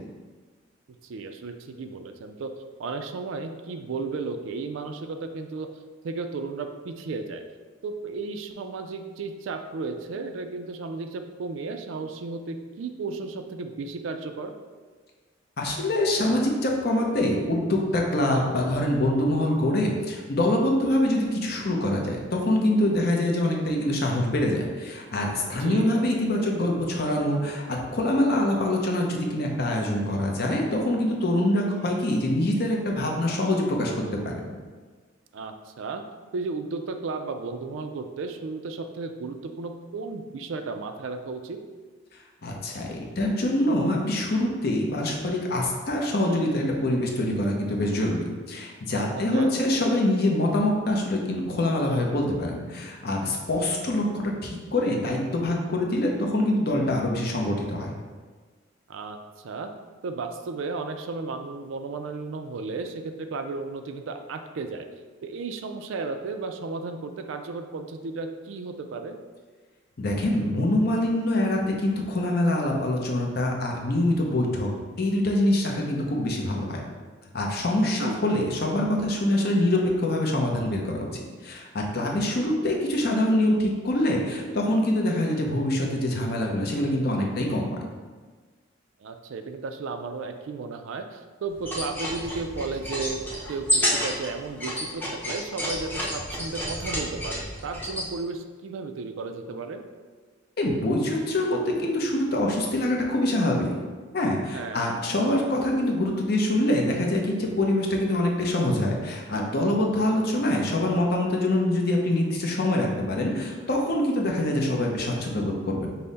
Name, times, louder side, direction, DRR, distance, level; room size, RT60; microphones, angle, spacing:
voice 1, 1.0-2.5 2.8-5.7 6.0-7.4 7.8-14.5 25.6-25.9 35.3-36.0 36.3-41.6 49.1-49.5 58.9-59.7 60.0-64.9 65.2-69.2 77.8-78.2 89.0-93.2 93.5-99.8 104.5-104.9, right 4 dB, 75° right, 7 dB, 0.4 m, -34 dB
voice 2, 15.6-34.5 42.4-57.9 70.0-74.7 75.0-76.8 77.3-87.8 100.6-103.7 104.1-115.9, left 1 dB, 50° left, 0 dB, 0.6 m, -25 dB
sound 1, 91.6-98.1, equal, 10° left, 0.7 m, -30 dB
5.4 x 2.1 x 4.0 m, 1.4 s
head